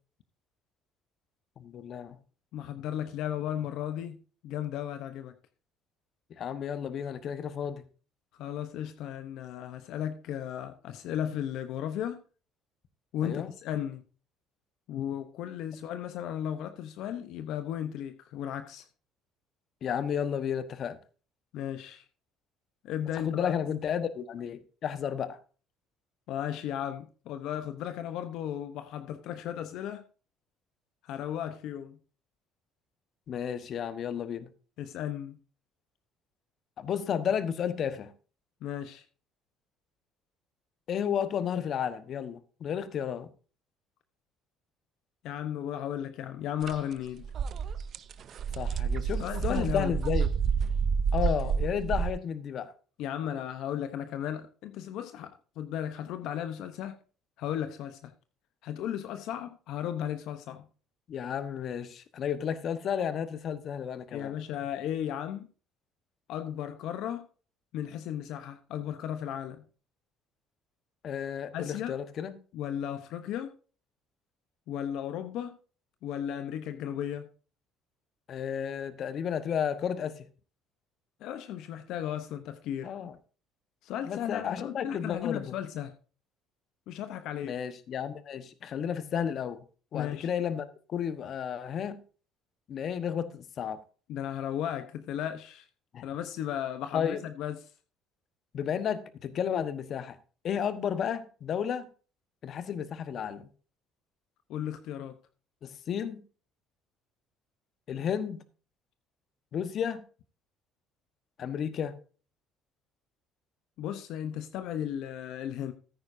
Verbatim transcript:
الحمد لله. محضر لك لعبة بقى المرة دي جامدة أوي هتعجبك. يا عم يلا بينا، انا كده كده فاضي. خلاص قشطة يعني هسألك آه، أسئلة في الجغرافيا وأنت ايوه. تسألني. وكل سؤال مثلا أنا لو غلطت في سؤال يبقى بوينت ليك والعكس. يا عم يلا بينا، اتفقنا. ماشي. ابدأ بس خد أنت بالك انا بقى. كنت ادبي، يعني احذر بقى. ماشي يا عم، خد بالك خد بالك أنا برضو حضرت لك شوية أسئلة هروقك فيهم. ماشي يا عم يلا بينا. اسألني. بص هبدأ لك بسؤال تافه. ماشي. ايه هو اطول نهر في العالم؟ يلا من غير اختيارات. يا عم بقى هقول لك يا عم يا عم نهر النيل. صح كده، شفت سؤال سهل سهل سهل أوي. ازاي. اه يا ريت بقى حاجات من دي بقى. يا عم أنا هقول لك أنا كمان، أنت س- بص ه- خد بالك هترد عليا بسؤال سهل. هقول لك سؤال سهل. هتقول لي سؤال صعب هرد عليك سؤال صعب. يا عم ماشي، انا جبت لك سؤال سهل، يعني هات لي سؤال سهل بقى انا يا كمان. باشا ايه يا عم؟ اكبر قارة من حيث المساحة، اكبر قارة في العالم. آه قول لي اسيا اختيارات كده. ولا افريقيا ولا اوروبا ولا امريكا الجنوبية؟ آه تقريبا هتبقى قارة اسيا. يا باشا مش محتاجة اصلا تفكير. اه سؤال بس سهل، انا عشان قلت لك اتاكد انا هجيب لك سؤال برضه. سهل. مش هضحك عليك. ماشي يا عم ماشي، خلينا في السهل الاول وبعد كده ايه ماشي. لما الكور يبقى ها ن- ايه نخبط الصعب. ده انا هروقك متقلقش. انا بس ب- بحمسك طيب، بس. بما انك بتتكلم عن المساحه، ايه اكبر بقى دوله من حيث المساحه في العالم؟ قول لي اختيارات. الصين، الهند، روسيا، امريكا. بص انت استبعد ال- الهند.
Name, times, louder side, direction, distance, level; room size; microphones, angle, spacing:
voice 1, 1.6-2.2 6.4-7.8 13.2-13.5 19.8-21.0 23.2-25.4 33.3-34.5 36.8-38.1 40.9-43.3 48.6-50.3 51.1-52.7 61.1-64.3 71.0-72.4 78.3-80.3 82.8-83.1 84.1-85.5 87.4-89.6 89.9-92.0 92.7-93.8 95.9-96.0 96.9-97.2 98.5-100.2 100.4-101.9 102.4-103.5 105.6-106.2 107.9-108.4 109.5-110.0 111.4-112.0, left 8 dB, 50° left, 1.1 m, -32 dB
voice 2, 2.5-4.2 4.4-5.3 8.4-12.2 13.1-14.0 14.9-18.9 21.5-22.0 22.8-23.5 26.3-30.0 31.0-32.0 34.8-35.4 38.6-39.0 45.2-47.2 49.2-49.9 53.0-57.0 57.4-58.1 58.6-60.6 64.1-65.5 66.3-67.2 67.7-69.6 71.5-72.0 72.5-73.5 74.7-75.6 76.0-77.3 81.2-82.9 83.8-85.9 86.9-87.5 89.9-90.3 94.1-95.7 96.0-97.6 104.5-105.2 113.8-115.7, left 10 dB, 70° left, 0.8 m, -35 dB
sound 1, 46.6-46.7 47.1-52.1, right 6 dB, 50° right, 0.7 m, -29 dB
14.0 x 9.5 x 2.7 m
cardioid pair, 100°, 0 cm